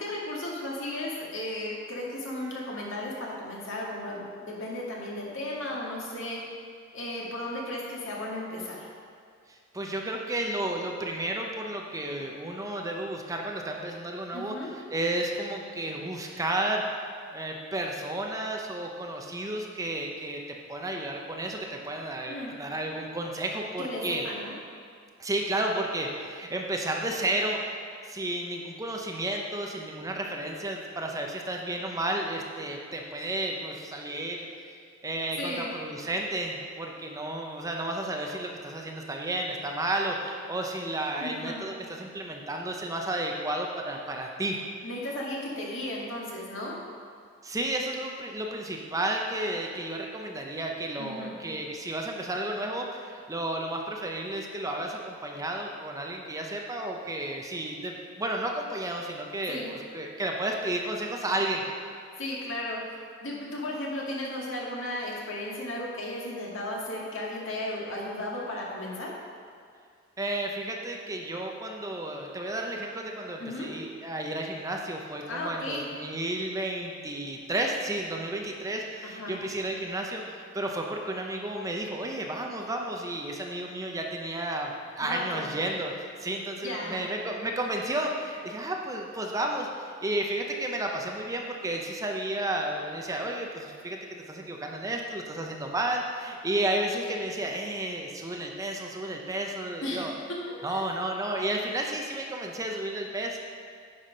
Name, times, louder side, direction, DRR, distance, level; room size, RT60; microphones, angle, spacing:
voice 1, 0.0-6.4 6.9-8.9 14.3-14.7 22.3-22.5 23.8-24.5 35.4-35.8 41.2-41.6 44.8-46.7 51.0-51.3 59.5-59.7 62.2-62.8 63.2-69.1 73.4-73.7 75.3-75.8 79.0-79.4 85.0-85.5 86.6-87.0 99.8-100.1 100.7-100.8, left 1 dB, 65° left, -3 dB, 1.9 m, -35 dB
voice 2, 9.7-14.5 14.9-16.8 17.3-20.4 20.7-24.3 25.2-27.6 28.1-34.5 35.0-44.6 47.4-61.6 70.2-85.9 86.2-94.0 94.3-100.1 100.6-103.4, right 1 dB, 15° right, 1 dB, 0.7 m, -32 dB
9.7 x 5.8 x 5.2 m, 2.1 s
head